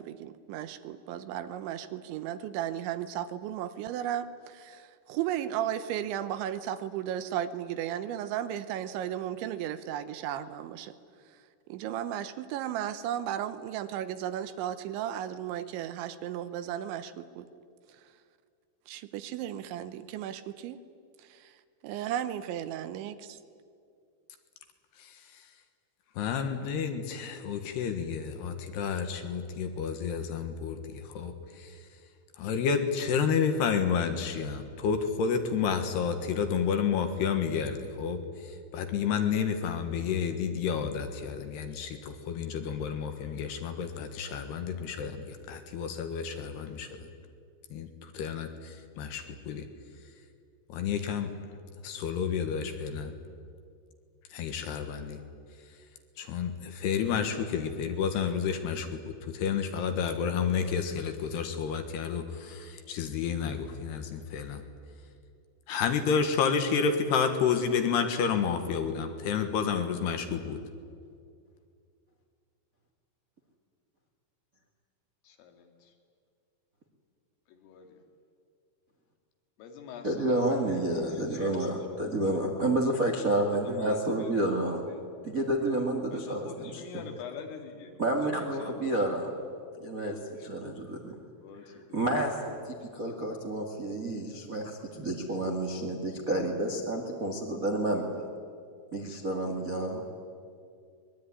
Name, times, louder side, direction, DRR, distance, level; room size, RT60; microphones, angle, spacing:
voice 1, 0.0-11.0 11.3-11.4 11.7-17.5 18.9-20.8 21.2-21.6 21.8-23.4, right 11 dB, 75° right, 12 dB, 3.0 m, -35 dB
voice 2, 25.0-25.4 26.2-31.8 32.4-47.1 47.7-49.7 50.7-51.3 51.8-53.1 54.3-55.2 56.2-64.6 65.7-70.6, left 6 dB, 65° left, 7 dB, 3.2 m, -30 dB
voice 3, 75.2-75.9 77.5-78.0 79.6-81.0 81.3-81.8 82.1-82.3 83.5-85.0 86.1-87.9 88.4-89.1 90.3-90.5 91.4-92.1, left 6 dB, 90° left, 4 dB, 4.9 m, -46 dB
voice 4, 80.0-84.8 85.2-87.0 88.0-89.3 89.8-91.1 91.9-98.2 98.9-100.0, right 1 dB, 50° right, 2 dB, 0.9 m, -30 dB
23.5 x 21.5 x 9.7 m, 2.3 s
omnidirectional pair, 5.7 m